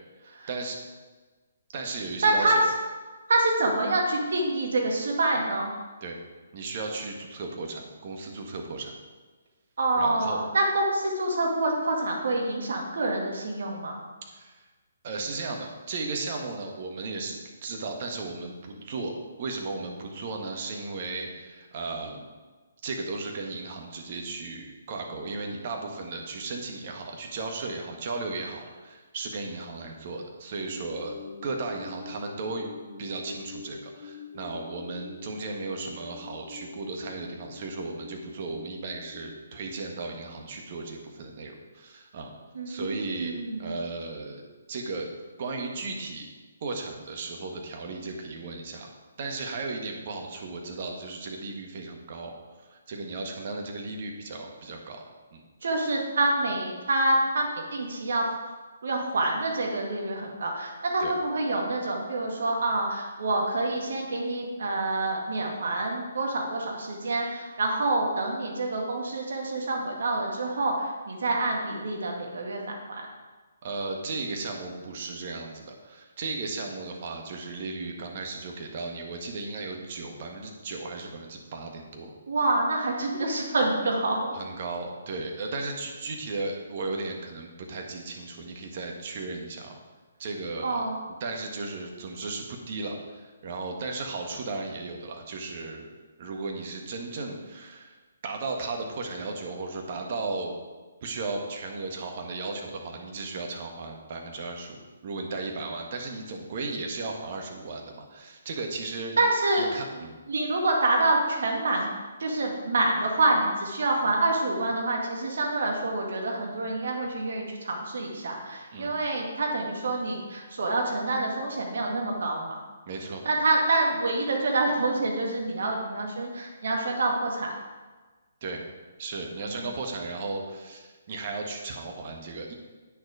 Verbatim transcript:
但是但是有一些要求。他他是怎么样去定义这个失败呢？对，你需要去注册破产，公司注册破产。哦，然后那公司注册破破产会影响个人的信用吗？呃，是这样的，这个项目呢，我们也是知道，但是我们不做。为什么我们不做呢？是因为呃。这个都是跟银行直接去挂钩，因为你大部分的去申请也好，去交税也好，交流也好，是跟银行来做的。所以说各大银行他们都比较清楚这个，那我们中间没有什么好去过多参与的地方，所以说我们就不做。我们一般也是推荐到银行去做这部分的内容啊。所以呃，这个关于具体破产的时候的条例，就可以问一下。但是还有一点不好处，我知道就是这个利率非常高。这个你要承担的这个利率比较比较高，嗯，就是他每他他每定期要要还的这个利率很高，那他会不会有那种，比如说啊，我可以先给你呃免还多少多少时间，然后等你这个公司正式上轨道了之后，你再按比例的每个月返还？呃，这个项目不是这样子的。这个项目的话，就是利率刚开始就给到你，我记得应该有九百分之九还是百分之八点多。哇，那还真的是很高。很高，对，呃，但是具具体的我有点可能不太记清楚，你可以再确认一下啊。这个，哦、但是就是总之是不低了。然后，但是好处当然也有的了，就是如果你是真正达到他的破产要求，或者说达到不需要全额偿还的要求的话，你只需要偿还百分之二十五。如果你贷一百万，但是你总归也是要还二十五万的嘛。这个其实，但是你如果达到全满就是满的话，你只需要还二十五万的话，其实相对来说，我觉得很多人应该会去愿意去尝试一下，因为它等于说你所要承担的风险没有那么高嘛。没错。那它但唯一的最大的风险就是你要你要宣你要宣告破产。对，是你要宣告破产，然后你还要去偿还这个一。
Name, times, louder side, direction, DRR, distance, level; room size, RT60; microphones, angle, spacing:
voice 1, 0.2-0.8 1.7-2.6 6.0-6.2 6.5-8.9 10.0-10.4 14.4-14.6 15.0-19.1 19.4-22.3 22.8-31.1 31.4-32.7 33.0-42.3 42.6-43.3 43.6-45.1 45.4-46.3 46.6-48.9 49.2-52.3 52.7-55.0 55.3-55.4 61.0-61.1 73.6-82.1 84.3-89.8 90.2-90.8 91.2-95.9 96.2-98.0 98.2-100.5 101.0-109.2 109.5-110.2 118.7-118.9 122.9-123.2 128.4-128.6 129.0-132.5, right 3 dB, 45° right, 2 dB, 1.5 m, -35 dB
voice 2, 2.2-2.6 3.3-5.7 9.8-14.0 42.5-43.8 55.6-58.3 58.8-73.1 82.3-84.3 90.6-90.9 109.2-109.7 109.9-111.9 112.2-122.6 123.2-127.5 129.4-129.5, right 2 dB, 60° right, 0 dB, 2.0 m, -27 dB
sound 1, 30.6-39.4, left 4 dB, 45° left, 1.4 m, -45 dB
9.0 x 6.6 x 4.9 m, 1.3 s
figure-of-eight pair, 135°, 0 cm